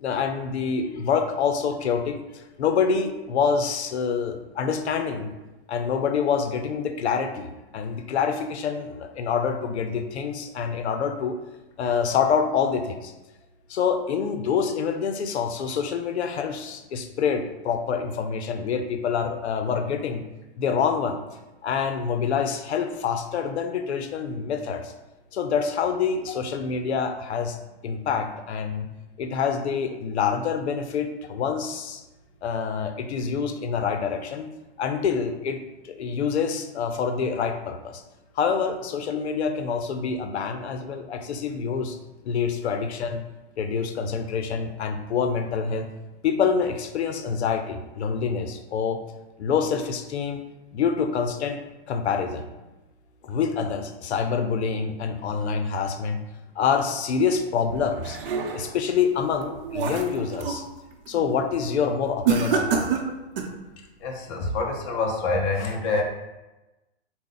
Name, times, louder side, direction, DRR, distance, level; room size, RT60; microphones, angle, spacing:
voice 1, 0.0-5.3 5.7-11.4 11.8-13.1 13.7-20.2 20.6-21.2 21.6-24.9 25.3-27.6 27.8-28.9 29.2-32.0 32.4-34.5 34.8-35.6 35.8-38.0 38.4-42.0 42.2-43.2 43.6-45.9 46.2-49.0 49.4-50.4 50.7-51.6 51.9-52.5 53.2-56.2 56.6-58.2 58.5-60.7 61.1-62.9, left 6 dB, 75° left, 7 dB, 0.6 m, -26 dB
sound 1, 57.7-58.8 59.3-60.7 61.1-61.4 62.2-63.6, right 6 dB, 60° right, 0.7 m, -27 dB
voice 2, 64.0-66.0, left 3 dB, 30° left, 1 dB, 0.4 m, -26 dB
4.6 x 2.1 x 3.8 m, 1.0 s
hypercardioid pair, 140°, 33 cm